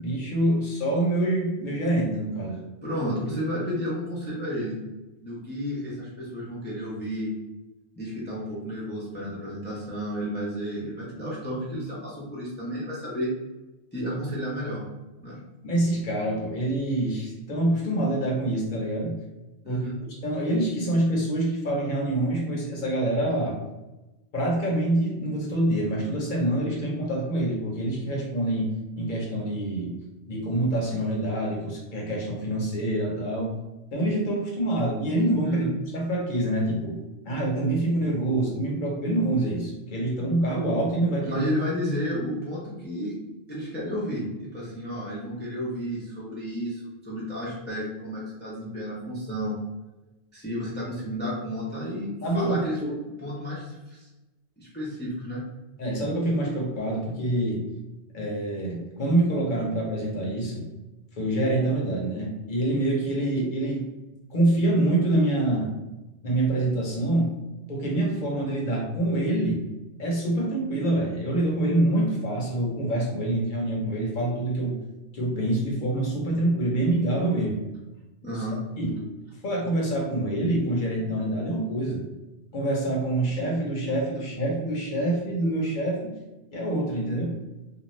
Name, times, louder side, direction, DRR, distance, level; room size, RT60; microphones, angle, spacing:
voice 1, 0.0-2.6 15.6-19.2 19.7-19.9 20.2-23.6 24.3-29.9 30.3-33.6 33.9-35.6 35.9-37.0 37.2-41.5 52.2-53.0 55.8-57.6 58.1-60.7 61.2-63.8 64.3-65.7 66.2-67.3 67.7-69.6 70.0-74.8 75.1-77.6 78.8-79.0 79.4-82.1 82.5-86.1 86.5-87.4, right 1 dB, 50° left, -2 dB, 0.9 m, -26 dB
voice 2, 2.8-4.8 5.2-7.3 8.0-13.3 13.9-14.8 15.2-15.4 19.6-20.0 35.4-35.7 41.2-43.1 43.5-49.5 50.3-52.8 53.2-54.1 54.6-55.4 78.2-78.6, equal, 10° left, -7 dB, 0.6 m, -32 dB
2.6 x 2.2 x 3.1 m, 1.0 s
omnidirectional pair, 1.2 m